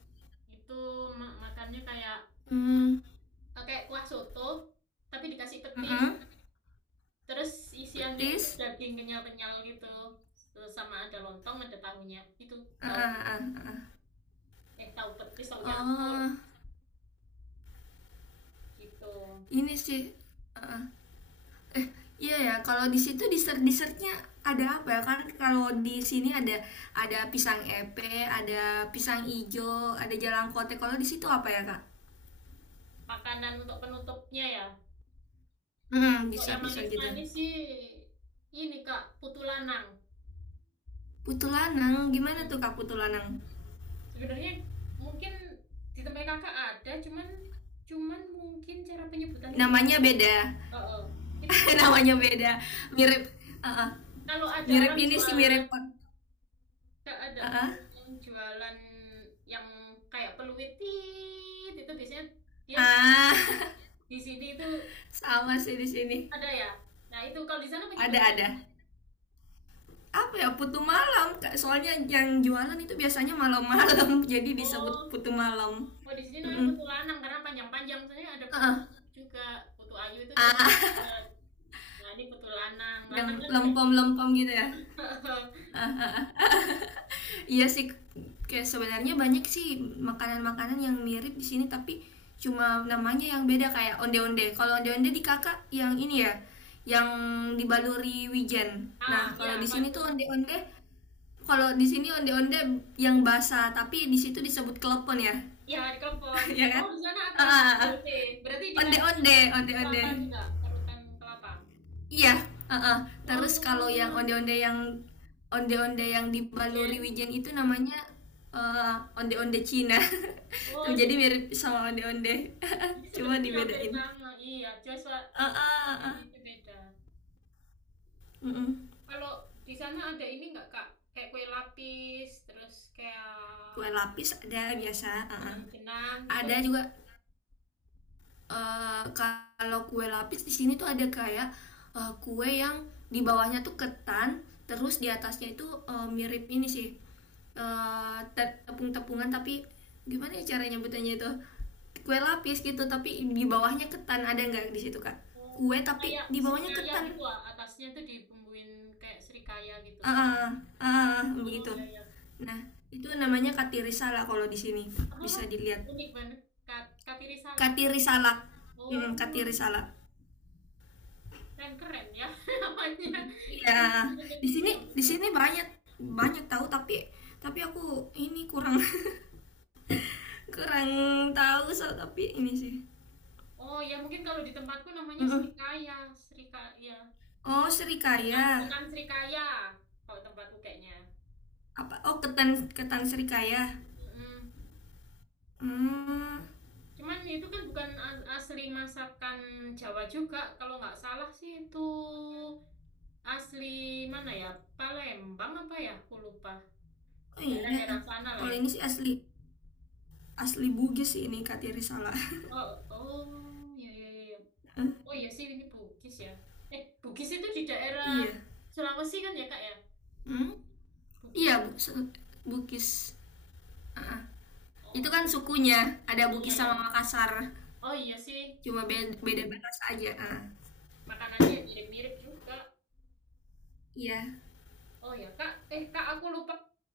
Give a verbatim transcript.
Itu makannya kayak hmm. kayak kuah soto tapi dikasih petis. Uh-huh. Terus isian daging kenyal-kenyal gitu. Terus sama ada lontong, ada tahunya. Itu tahu. Uh, uh, uh. Eh tahu petis tahu campur. Uh. Gitu. Ini sih uh. eh iya ya, kalau di situ dessert-dessertnya ada apa ya? Kan kalau di sini ada ada pisang epe, ada pisang hijau, ada jalangkote. Kalau di situ apa ya, Kak? Makanan untuk penutupnya ya. Hmm, bisa bisa gitu. Ini sih ini Kak, putu lanang. Putu lanang, gimana tuh Kak putu lanang? Sebenarnya mungkin di tempat Kakak ada, cuman cuman mungkin cara penyebutannya namanya beda. Oh, oh. Namanya beda, mirip. Uh, Kalau ada mirip ini jualan, sih mirip. Ada uh-huh. yang jualan yang kayak peluit itu biasanya dia ah. di sini itu sama sih di sini. Ada ya. Nah itu kalau di sana ada ada. Apa ya, putu malam? Soalnya yang jualan itu biasanya malam-malam, jadi disebut oh. putu malam. Oh di sini namanya mm. putu lanang karena panjang-panjang. Soalnya ada putu uh. juga putu ayu itu. Ah. Nah ini putu lanang. Yang lempom-lempom gitu ya. Iya sih, kayak sebenarnya banyak sih makanan-makanan yang mirip di sini, tapi cuma namanya yang beda kayak onde-onde. Kalau onde-onde di Kakak yang ini ya, yang dibaluri wijen. Ah, nah, kalau ya, di sini tuh onde-onde, kalau di sini onde-onde yang basah, tapi di situ disebut klepon ya. Ya, klepon. Ya kan? Oh, di sana ada ah, berarti onde-onde, onde-onde. Parutan kelapa. Iya, uh-uh. Terus oh. kalau yang onde-onde yang onde-onde yang dibaluri yeah. wijen itu namanya uh, onde-onde Cina. Oh, jadi mirip sama onde-onde. Cuma dibedain. Sama, iya, coba. Uh, uh, uh. Beda. Mm-mm. Kalau di sana ada ini nggak Kak? Kayak kue lapis, terus kayak kue lapis ada biasa. Uh-uh. Jenang, ada gitu. Juga. Uh, kalau kue lapis di sini tuh ada kayak uh, kue yang di bawahnya tuh ketan, terus di atasnya itu uh, mirip ini sih uh, tepung-tepungan, tapi gimana ya cara nyebutannya itu, kue lapis gitu, tapi di bawahnya ketan. Ada nggak di situ Kak? Kue tapi kayak di bawahnya ketan. Gitu, atasnya tuh dibumbuin kayak serikaya gitu. Ah, ah, ah oh, begitu. Ya, ya. Nah, itu namanya katirisala kalau di sini. Oh, bisa dilihat. Unik banget. Katirisala. Katirisala. Oh. Hmm, katirisala. Keren keren ya namanya. Iya. Di sini di sini banyak banyak tahu, tapi tapi aku ini kurang kurang tahu so, tapi ini sih. Oh ya, mungkin kalau di tempatku namanya uh-huh. serikaya, serikaya. Oh serikaya. Ketan serikaya. Kalau tempatku kayaknya. Apa? Oh ketan ketan serikaya. Hmm. Hmm. Cuman itu kan bukan asli masakan Jawa juga, kalau nggak salah sih itu asli mana ya? Palembang apa ya? Aku lupa. Oh iya. Daerah sana lah. Kalau ini sih asli asli Bugis sih ini katirisala. Oh oh. Oh iya sih ini Bugis ya. Eh Bugis itu di daerah iya. Sulawesi kan ya Kak ya? Hmm? Iya Bugis. Uh-huh. Oh. Itu kan sukunya ada Bugis iya. sama Makassar. Oh iya sih. Cuma beda beda bahasa aja. Uh. Makanannya mirip-mirip juga. Iya. Oh ya Kak, eh Kak aku lupa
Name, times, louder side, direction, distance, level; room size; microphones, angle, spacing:
voice 1, 0.5-2.2 3.6-4.6 5.1-6.0 7.3-10.1 10.5-13.2 14.8-16.2 18.8-19.4 33.1-34.8 36.4-38.0 38.5-39.9 42.3-42.6 44.1-44.6 45.0-45.6 46.0-47.4 47.9-50.1 50.7-51.1 51.4-51.9 54.3-55.9 57.1-57.6 57.9-62.3 62.7-62.8 64.1-64.9 66.3-66.8 67.1-68.2 74.6-75.1 76.0-78.5 79.2-80.6 81.0-81.2 82.0-83.7 84.7-85.7 99.0-100.1 105.7-109.0 109.3-109.4 109.8-111.6 113.3-114.3 116.7-117.1 120.7-121.2 121.5-121.8 123.1-125.3 125.6-126.9 129.1-133.9 134.7-134.9 135.4-136.6 155.3-160.1 161.4-162.0 165.1-165.5 165.8-166.4 166.7-167.7 168.8-169.6 171.6-173.9 174.2-175.2 183.6-187.1 188.3-189.8 190.1-191.0 194.0-194.5 197.0-202.5 203.2-206.6 207.5-208.6 212.5-214.4 215.1-216.4 216.7-218.4 218.7-219.8 221.2-221.5 224.8-225.2 226.3-226.8 227.8-228.5 231.1-231.6 231.9-232.7 235.0-236.5, right 2 dB, 85° right, 2.4 m, -40 dB
voice 2, 2.5-3.0 5.8-6.2 8.2-8.5 12.8-13.9 15.6-16.4 19.5-20.1 20.6-20.9 21.7-21.9 22.2-31.8 35.9-37.2 41.3-43.4 49.5-50.7 51.4-54.1 54.7-55.8 57.4-57.8 62.7-63.8 65.2-66.3 68.0-68.6 70.1-75.9 76.4-76.8 78.5-78.8 80.4-81.1 81.7-82.0 83.1-84.8 85.7-92.1 92.4-100.8 101.4-105.5 106.3-106.8 107.4-108.0 108.8-110.3 112.1-115.1 115.5-118.1 118.5-124.0 125.4-126.3 128.4-128.9 133.8-135.7 136.3-136.9 138.5-147.0 147.6-149.7 150.1-151.5 152.1-155.2 155.6-157.2 160.0-161.9 162.5-165.8 167.6-168.5 168.9-169.9 171.3-171.4 173.6-175.7 176.0-179.2 179.9-182.8 185.2-185.5 187.4-188.7 191.8-193.8 195.6-196.5 207.4-208.0 208.4-209.2 210.4-212.5 214.8-215.0 218.1-218.4 220.3-220.6 221.3-222.1 222.5-223.1 224.0-224.3 224.9-227.5 228.7-230.5 231.4-231.7 234.0-234.4, left 5 dB, 80° left, 0.6 m, -29 dB
6.7 x 5.6 x 3.4 m
head